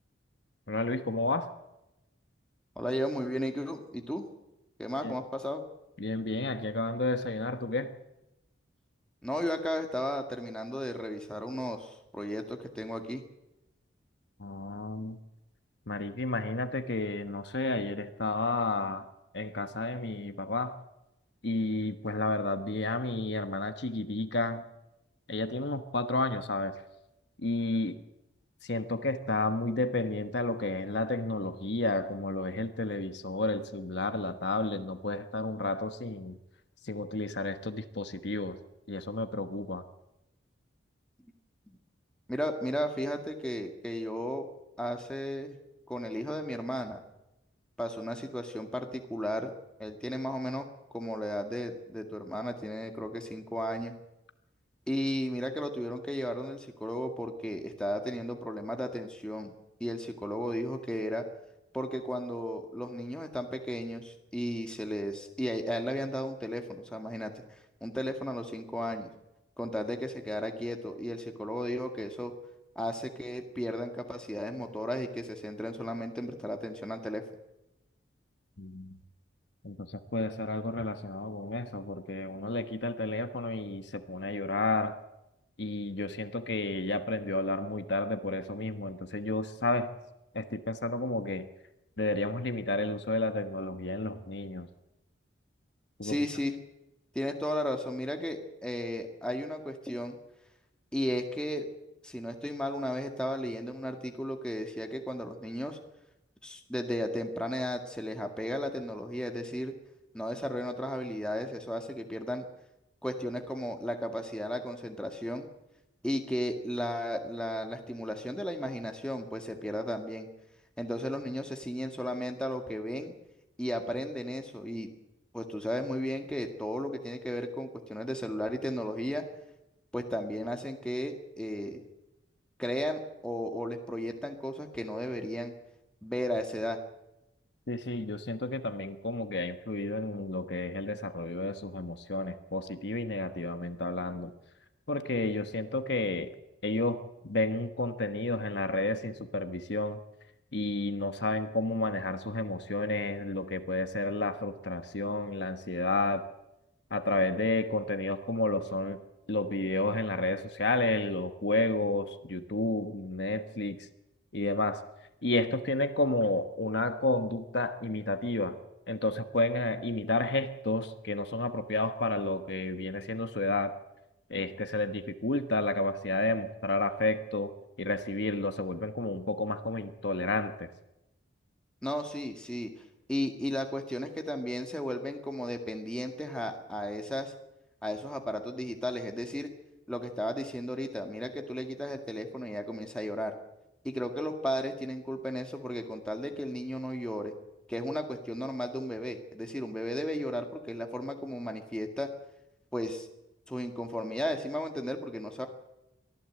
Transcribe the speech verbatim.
Hola Luis, ¿cómo vas? Hola, yo muy bien. ¿Y tú? ¿Y tú? ¿Qué más? ¿Cómo has Bien, pasado? bien, bien, aquí acabando de desayunar, ¿tú qué? No, yo acá estaba terminando de revisar unos proyectos que tengo aquí. Ah, marica, imagínate que, no sé, ayer estaba en casa de mi papá y pues la verdad vi a mi hermana chiquitica, ella tiene unos cuatro años, ¿sabes? Y siento que está muy dependiente de lo que es la tecnología, como lo es el televisor, el celular, la tablet, no puede estar un rato sin, sin utilizar estos dispositivos y eso me preocupa. Mira, mira, fíjate que, que yo hace con el hijo de mi hermana pasó una situación particular. Él tiene más o menos como la edad de, de tu hermana, tiene creo que cinco años. Y mira que lo tuvieron que llevar donde el psicólogo porque estaba teniendo problemas de atención y el psicólogo dijo que era porque cuando los niños están pequeños y se les y a, a él le habían dado un teléfono, o sea, imagínate, un teléfono a los cinco años, con tal de que se quedara quieto y el psicólogo dijo que eso hace que pierdan capacidades motoras y que se centren solamente en prestar atención al teléfono. Mm. Entonces puede ser algo relacionado con eso, porque uno le quita el teléfono y se pone a llorar. Y yo siento que ella aprendió a hablar muy tarde por eso mismo. Entonces yo, ¿sabes? Estoy pensando como que deberíamos limitar el uso de la tecnología en los niños. ¿Tú qué Sí, opinas? sí, tienes toda la razón. Mira que eh, hay una cuestión. Y es que, si no estoy mal, una vez estaba leyendo en un artículo que decía que cuando a los niños s- desde a temprana edad se les apega la tecnología, es decir, no desarrollan otras habilidades, eso hace que pierdan cuestiones como la capacidad de la concentración y que la, la, la estimulación de la imaginación pues se pierda también. Entonces los niños se ciñen solamente a lo que ven y aprenden eso. Y pues tú sabes muy bien que todo lo que tiene que ver con cuestiones de celular y tecnología pues también hacen que eh, crean o, o les proyectan cosas que no deberían ver a esa edad. Sí, sí, yo siento que también como que ha influido en lo que es el desarrollo de sus emociones, positiva y negativamente hablando, porque yo siento que ellos ven contenidos en las redes sin supervisión y no saben cómo manejar sus emociones, lo que puede ser la frustración, la ansiedad, a través de contenidos como lo son los videos en las redes sociales, los juegos, YouTube, Netflix y demás. Y estos tienen como una conducta imitativa. Entonces pueden eh, imitar gestos que no son apropiados para lo que viene siendo su edad. Este, se les dificulta la capacidad de mostrar afecto y recibirlo. Se vuelven como un poco más como intolerantes. No, sí, sí. Y, y la cuestión es que también se vuelven como dependientes a, a esas, a esos aparatos digitales. Es decir, lo que estabas diciendo ahorita, mira que tú le quitas el teléfono y ya comienza a llorar. Y creo que los padres tienen culpa en eso porque con tal de que el niño no llore, que es una cuestión normal de un bebé, es decir, un bebé debe llorar porque es la forma como manifiesta, pues, sus inconformidades. Sí me hago entender porque no sabe.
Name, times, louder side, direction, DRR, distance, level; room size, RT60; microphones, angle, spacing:
voice 1, 0.7-1.5 5.0-5.1 6.0-7.9 14.4-15.2 15.9-19.0 19.3-20.8 21.4-24.6 25.3-26.8 27.4-28.0 28.7-36.4 36.9-38.6 38.9-39.8 78.6-79.0 79.6-85.0 85.6-89.9 90.3-91.5 92.0-94.7 96.0-96.2 137.7-144.3 144.9-146.3 146.6-150.0 150.5-156.2 156.9-159.0 159.3-163.8 164.3-164.8 165.2-168.6 168.9-173.7 174.3-180.7, left 2 dB, 65° left, 9 dB, 1.2 m, -31 dB
voice 2, 2.8-4.3 4.8-5.6 9.2-13.2 42.3-44.5 44.8-45.6 45.9-47.0 47.8-49.5 49.8-50.6 50.9-53.9 54.9-59.5 59.8-61.3 61.7-67.3 67.8-69.1 69.6-72.3 72.8-77.2 96.0-96.6 97.1-100.2 100.9-101.7 102.0-105.8 106.4-109.7 110.1-112.4 113.0-115.5 116.0-120.3 120.8-123.1 123.6-124.9 125.3-129.2 129.9-131.8 132.6-135.5 136.0-136.8 181.8-182.7 183.1-187.3 187.8-189.5 189.9-193.3 193.8-197.3 197.7-202.1 202.7-203.1 203.5-205.5, equal, 5° left, 3 dB, 2.0 m, -34 dB
23.0 x 15.0 x 7.8 m, 0.91 s
head